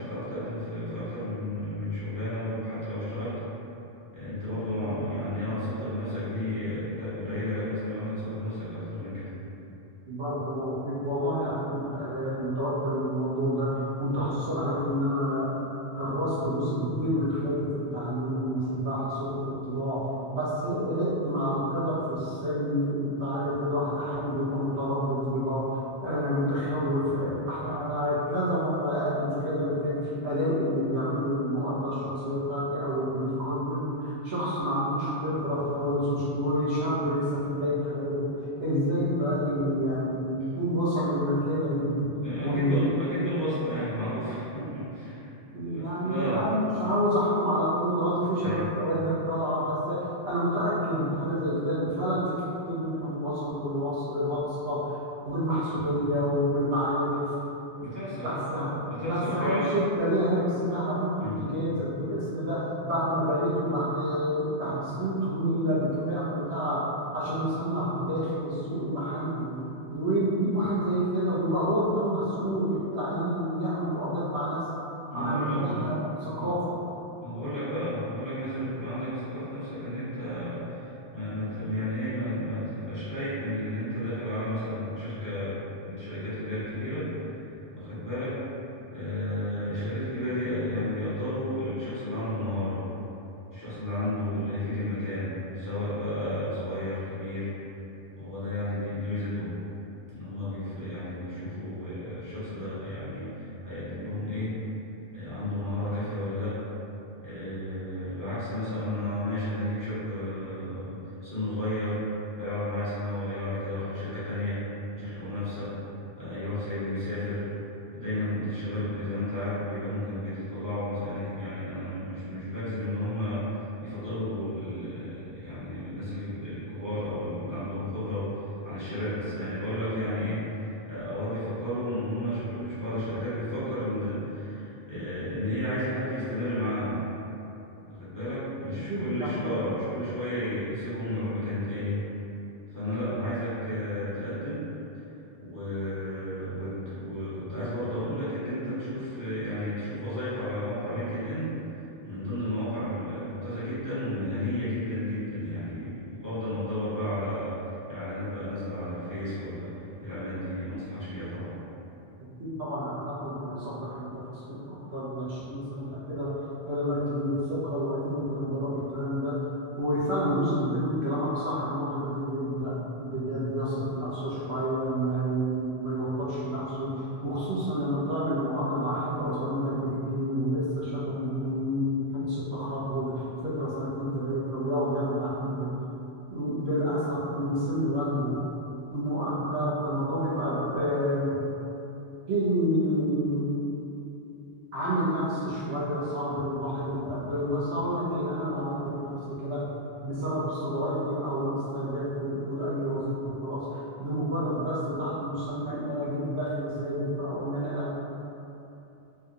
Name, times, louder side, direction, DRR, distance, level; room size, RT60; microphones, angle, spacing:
voice 1, 0.0-3.4 4.1-9.3 41.8-45.2 45.6-46.4 48.4-48.6 57.8-58.6 58.9-59.8 61.2-61.4 75.1-75.9 76.3-76.5 77.2-87.4 87.7-88.4 88.9-92.8 93.5-97.5 98.2-99.6 100.1-104.6 105.1-106.6 107.2-111.0 111.2-112.0 112.4-114.6 114.9-115.7 116.2-117.4 117.9-137.0 137.9-142.0 142.7-144.7 145.4-151.5 152.0-159.7 160.0-161.6, left 1 dB, 20° left, -14 dB, 0.9 m, -32 dB
voice 2, 10.1-13.7 14.0-15.5 15.9-20.0 20.3-25.6 26.0-38.3 38.6-42.1 42.4-42.9 45.5-52.4 52.7-55.0 55.2-57.2 57.8-57.9 58.2-58.7 59.0-66.8 67.1-69.5 69.9-74.6 75.1-76.8 138.9-139.5 162.4-164.1 164.5-166.4 166.7-169.4 169.8-176.9 177.2-185.7 186.3-188.4 188.9-191.4 192.3-193.5 194.7-199.7 200.0-207.9, equal, 75° right, -9 dB, 1.1 m, -28 dB
3.4 x 2.7 x 2.4 m, 2.9 s
omnidirectional pair, 1.1 m